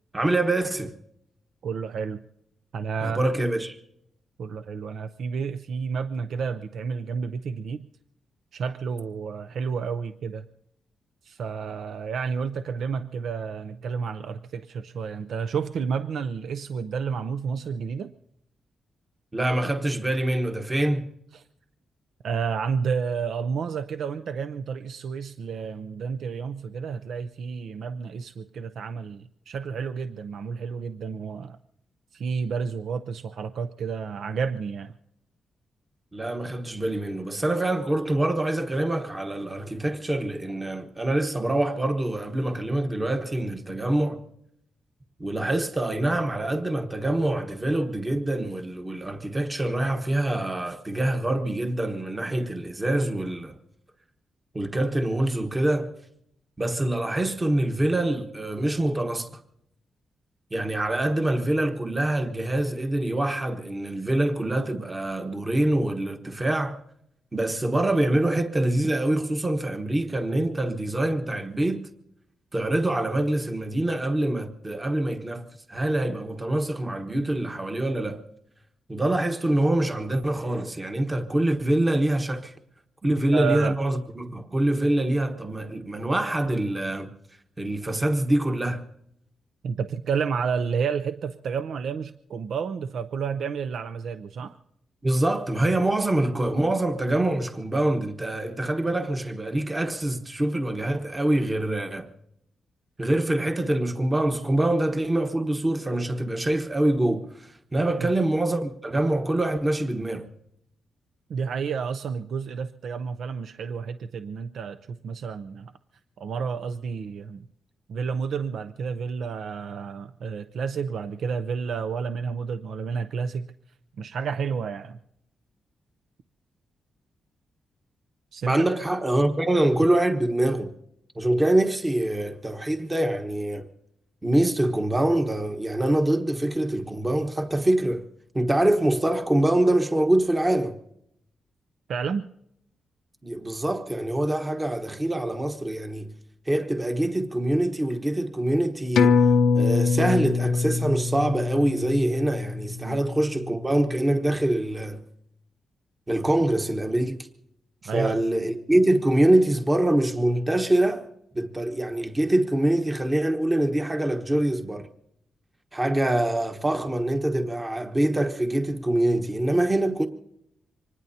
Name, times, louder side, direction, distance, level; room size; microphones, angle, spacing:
voice 1, 0.1-0.9 3.0-3.8 19.3-21.0 36.1-44.2 45.2-53.6 54.5-55.9 56.6-59.3 60.5-66.8 67.3-71.9 72.5-78.2 78.9-82.5 83.0-87.1 87.6-88.8 95.0-102.1 103.0-110.2 128.5-130.7 131.1-133.7 134.2-138.0 138.3-140.8 143.2-146.1 146.5-149.2 149.5-155.0 156.1-157.3 157.9-161.1 161.3-164.9 165.7-170.1, right 1 dB, 20° right, 1.2 m, -25 dB
voice 2, 1.6-2.2 2.7-3.2 4.4-7.9 8.5-10.5 11.2-18.1 21.3-21.4 22.2-31.6 32.1-34.9 83.3-83.8 89.6-94.6 107.8-108.1 111.3-115.7 116.2-117.5 117.9-123.5 124.0-125.0 128.3-128.6 141.9-142.3 152.8-153.0 157.8-158.2, right 6 dB, 75° right, 0.5 m, -30 dB
sound 1, 149.0-153.9 154.3-154.4, left 5 dB, 75° left, 0.5 m, -24 dB
25.0 x 19.5 x 2.8 m
cardioid pair, 85°, 0 cm